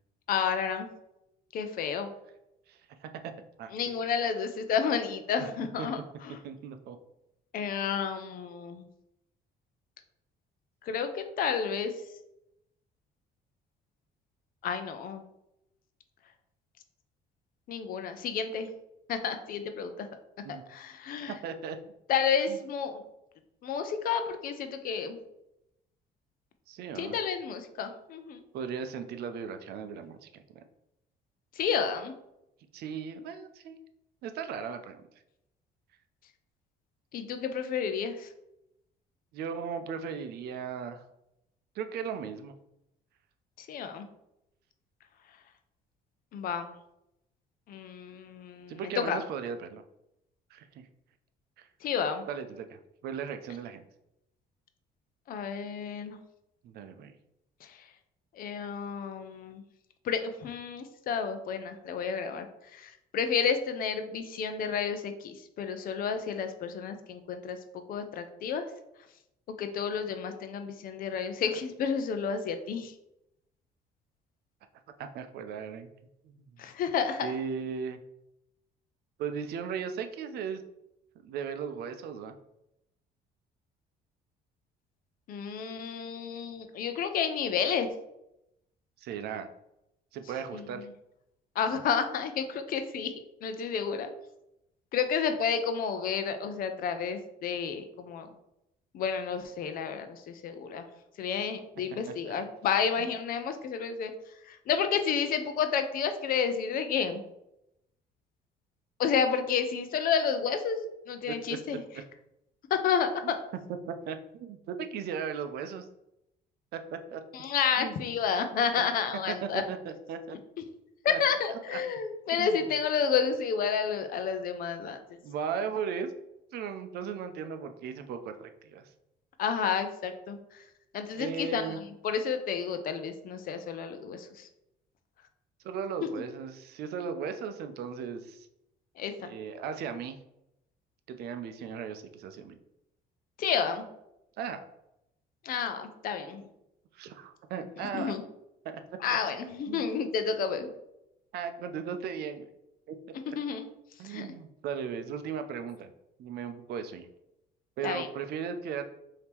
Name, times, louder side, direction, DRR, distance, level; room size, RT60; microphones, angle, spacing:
voice 1, 0.3-0.9 1.5-2.1 3.7-6.4 7.5-8.9 10.8-11.9 14.6-15.2 17.7-18.7 19.1-20.1 20.7-21.4 22.1-23.0 23.6-25.2 27.0-28.4 31.6-32.1 37.1-38.3 43.6-44.1 46.3-46.7 47.7-49.2 51.8-52.2 55.3-56.2 57.6-57.8 58.3-59.6 60.0-62.5 62.7-67.6 67.9-68.6 69.6-72.9 76.6-77.3 85.3-87.9 90.5-90.6 91.6-93.1 93.4-94.1 94.9-98.3 98.9-100.9 101.2-104.1 104.5-107.2 109.0-111.8 112.7-113.4 117.3-119.6 121.2-125.0 129.4-130.4 130.9-131.7 132.0-134.5 139.0-139.3 143.4-143.8 145.4-146.5 147.9-148.2 149.0-150.7 153.4-153.7 154.0-154.3 157.8-158.1, left 6 dB, 60° left, 8 dB, 0.6 m, -31 dB
voice 2, 2.7-3.3 3.6-3.7 5.4-5.5 5.8-5.9 6.4-7.0 20.4-20.6 21.4-21.8 22.5-22.6 26.7-27.2 28.5-30.6 32.7-33.8 34.2-35.0 39.3-41.0 41.8-42.5 48.7-49.8 50.5-50.9 51.6-51.7 52.3-53.8 56.6-57.1 75.0-75.9 76.2-76.5 77.2-78.0 79.2-80.6 81.2-82.3 89.0-89.5 90.1-90.9 102.2-102.3 103.0-103.1 111.3-111.4 111.9-112.0 113.9-115.9 116.7-117.2 117.8-118.0 118.8-118.9 119.3-120.4 121.1-121.2 121.5-121.8 122.3-122.6 125.2-126.1 126.5-128.9 131.1-131.8 135.6-138.5 139.2-140.2 141.1-142.6 144.4-144.6 146.9-148.2 148.6-148.8 149.7-149.8 151.3-152.5 152.9-153.0 154.0-155.9 156.2-157.1 157.8-158.9, right 7 dB, 70° right, 8 dB, 0.5 m, -37 dB
3.5 x 2.8 x 4.4 m, 0.84 s
cardioid pair, 110°, 17 cm